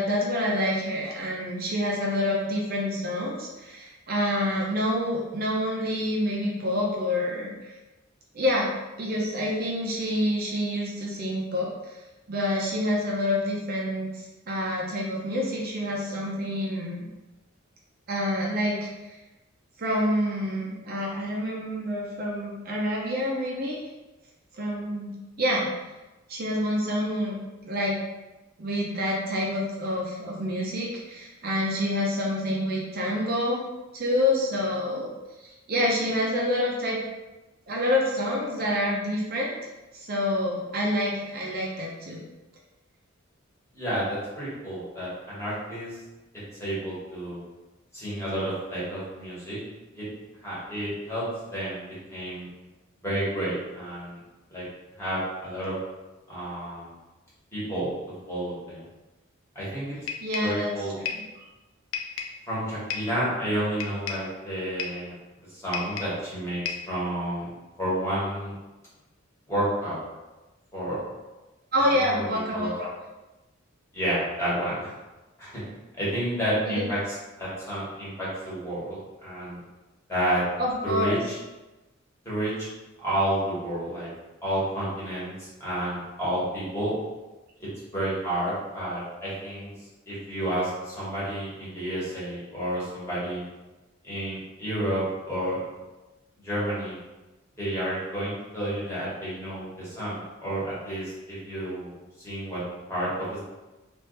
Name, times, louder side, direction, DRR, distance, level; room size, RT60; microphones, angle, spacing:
voice 1, 0.0-7.7 8.3-8.7 9.0-12.0 12.3-17.1 18.1-19.2 19.8-23.8 24.5-25.1 25.4-25.7 26.3-27.4 27.6-28.0 28.6-33.6 33.9-35.1 35.4-37.0 37.7-39.5 39.9-42.2 60.2-61.4 71.7-72.9 76.7-76.8 80.6-81.2, left 1 dB, 50° right, -3 dB, 0.6 m, -27 dB
voice 2, 43.7-46.0 46.6-47.4 47.9-49.6 49.9-50.1 50.4-52.5 53.0-54.2 54.5-54.6 55.0-55.7 56.3-56.9 57.5-57.9 58.3-58.8 59.5-59.9 60.4-61.0 62.5-65.1 65.5-66.6 66.9-67.5 67.8-68.5 69.5-69.9 70.7-71.0 71.9-72.7 73.9-74.9 75.4-75.6 76.0-77.0 77.4-79.6 80.1-80.4 80.8-81.3 82.2-82.5 83.0-84.1 84.4-86.9 87.6-89.7 90.1-93.4 94.0-95.6 96.4-97.0 97.6-101.9 102.2-103.4, right 1 dB, 15° left, -9 dB, 1.4 m, -30 dB
sound 1, 60.1-60.6 61.1-61.3 61.9-62.4 62.9-63.2 63.8-64.3 64.8-65.1 65.7-66.2 66.7-66.9, left 7 dB, 75° left, 0.4 m, -33 dB
3.2 x 2.5 x 3.2 m, 1.1 s
head